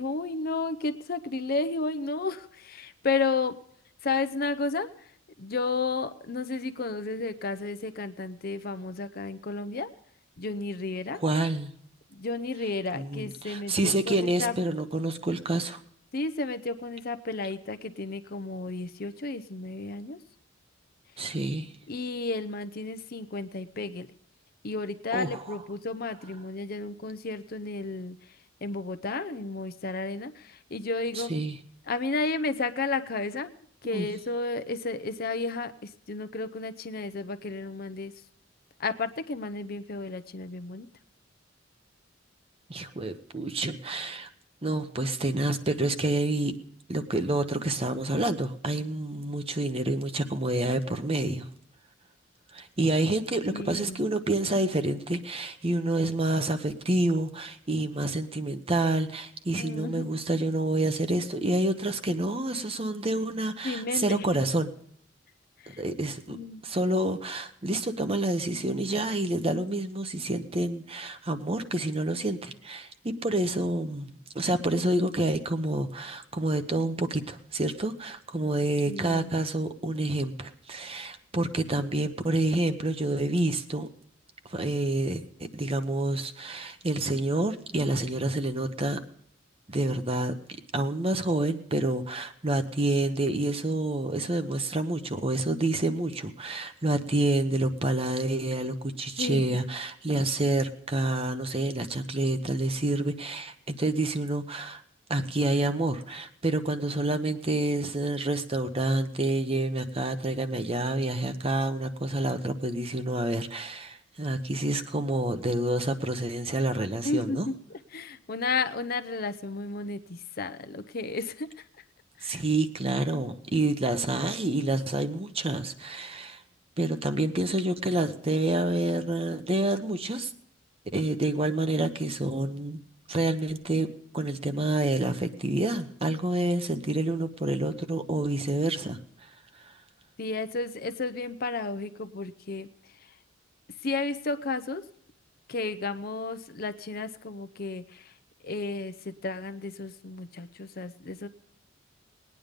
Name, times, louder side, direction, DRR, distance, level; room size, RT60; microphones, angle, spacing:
voice 1, 0.0-3.6 4.0-5.1 5.4-9.9 10.4-11.2 12.1-14.6 16.1-20.2 21.9-24.1 24.6-28.3 28.6-31.3 31.9-33.5 33.8-38.1 38.8-40.9 53.5-54.0 59.6-60.1 63.6-64.3 65.6-65.8 66.3-66.6 78.8-79.3 99.2-99.6 117.0-117.6 117.9-121.7 122.2-122.4 140.2-142.7 143.0-143.1 143.8-144.8 145.5-148.1 148.4-151.3, left 3 dB, 50° left, 10 dB, 0.7 m, -32 dB
voice 2, 11.2-11.7 12.9-15.8 21.2-21.7 25.1-25.4 31.2-31.5 33.8-34.1 42.7-44.3 44.6-46.6 46.9-51.5 52.5-64.7 65.7-83.9 84.5-85.2 85.5-89.0 89.7-90.3 90.7-104.8 105.1-117.5 122.2-126.4 126.8-130.3 130.9-132.8 133.1-139.0 139.6-139.7, right 2 dB, 30° right, 9 dB, 1.0 m, -28 dB
19.5 x 9.6 x 5.2 m, 0.67 s
head